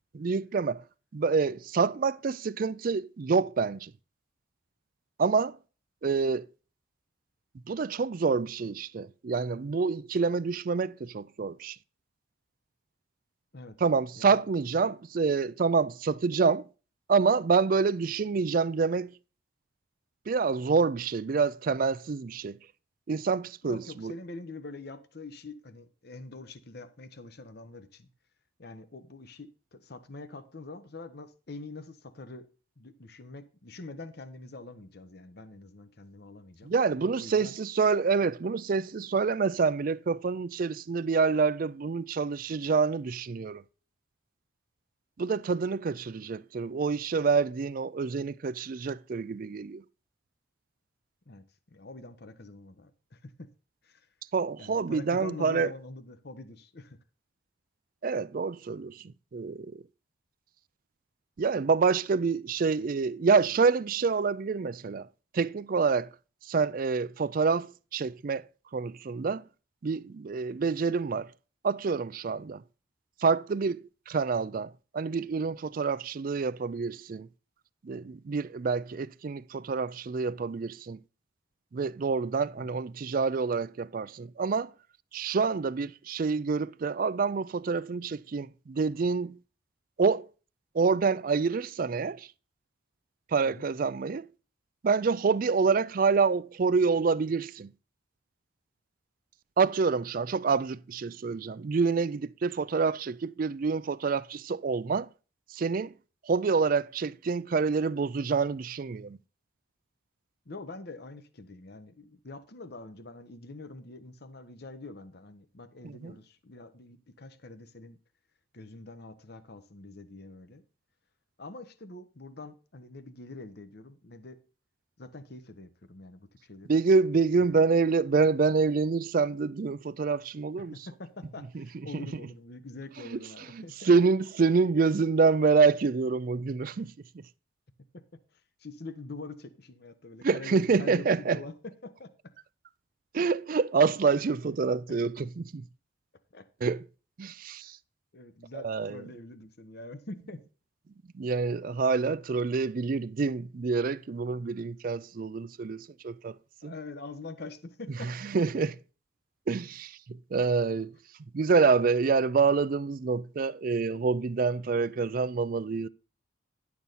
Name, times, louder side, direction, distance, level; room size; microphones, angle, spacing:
voice 1, 0.1-0.8 1.1-3.9 5.2-5.6 6.0-6.5 7.7-11.8 13.8-16.7 17.1-19.1 20.3-22.6 23.1-24.1 36.7-43.6 45.2-49.8 54.3-55.7 58.0-59.8 61.4-65.1 65.3-66.1 66.4-68.4 68.7-69.4 69.8-71.3 71.6-72.6 73.2-77.3 77.8-81.0 81.7-84.7 85.1-89.4 90.0-90.3 90.7-92.3 93.3-94.3 94.8-97.7 99.6-105.1 105.5-105.9 106.3-109.2 115.8-116.1 126.7-130.7 131.9-132.1 133.0-136.9 140.2-141.4 143.1-145.6 146.6-146.8 147.2-147.8 148.6-149.0 151.1-156.4 156.6-156.7 158.0-158.8 159.5-160.9 161.3-165.9, right 4 dB, 45° right, 0.4 m, -27 dB
voice 2, 14.1-14.7 23.6-28.1 28.6-32.4 32.8-36.7 37.2-37.6 51.3-53.5 53.8-54.1 54.6-57.0 82.6-82.7 93.4-93.7 110.4-118.0 118.5-120.6 121.4-124.4 125.0-126.8 127.4-127.6 130.6-133.9 137.9-138.0 138.3-141.5 141.8-142.1 144.9-145.0 146.3-146.5 147.6-147.7 148.1-150.4 156.6-158.1, left 2 dB, 55° left, 1.0 m, -45 dB
10.5 x 7.1 x 4.1 m
head